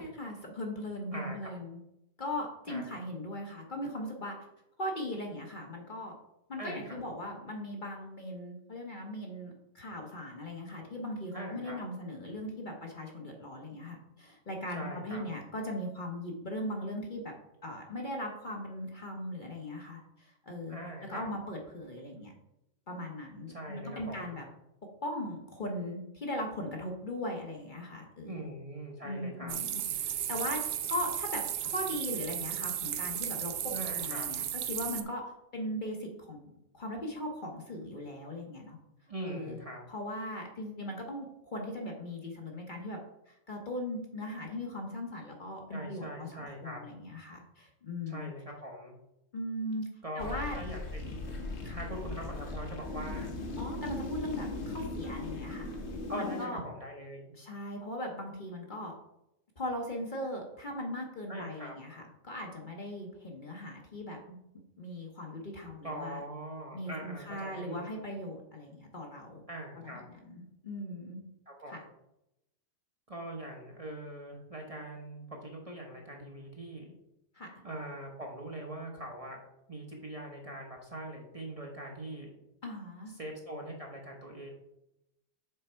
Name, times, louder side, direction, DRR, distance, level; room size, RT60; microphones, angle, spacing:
voice 1, 0.0-1.8 2.2-4.4 4.8-6.1 6.5-17.3 17.6-20.8 21.1-22.3 22.9-24.4 25.0-28.5 29.0-30.6 30.9-35.2 35.5-38.8 39.2-39.6 39.9-43.0 43.3-48.3 49.3-49.9 50.1-50.6 51.6-51.8 53.6-55.7 56.1-56.6 57.4-58.9 59.6-64.4 64.8-66.2 66.7-69.4 69.8-70.0 70.2-71.2 71.7-71.8 77.3-77.6 82.6-83.1, left 1 dB, 40° left, 1 dB, 1.0 m, -39 dB
voice 2, 1.1-1.5 2.7-2.9 6.6-7.0 11.3-11.8 14.7-15.2 20.7-21.3 23.5-24.4 28.2-29.5 33.7-34.3 39.1-39.8 45.7-46.8 48.1-48.9 50.0-51.2 51.7-53.3 56.1-57.4 61.3-61.7 65.8-67.8 69.5-70.0 71.5-71.8 73.1-76.9 77.6-79.4 79.7-82.3 83.2-84.5, right 1 dB, 30° right, 0 dB, 1.0 m, -42 dB
sound 1, 29.5-35.0, right 10 dB, 65° right, 0.6 m, -35 dB
sound 2, 50.2-56.4, left 2 dB, 55° left, 1.3 m, -38 dB
6.7 x 4.0 x 4.4 m, 0.86 s
omnidirectional pair, 1.4 m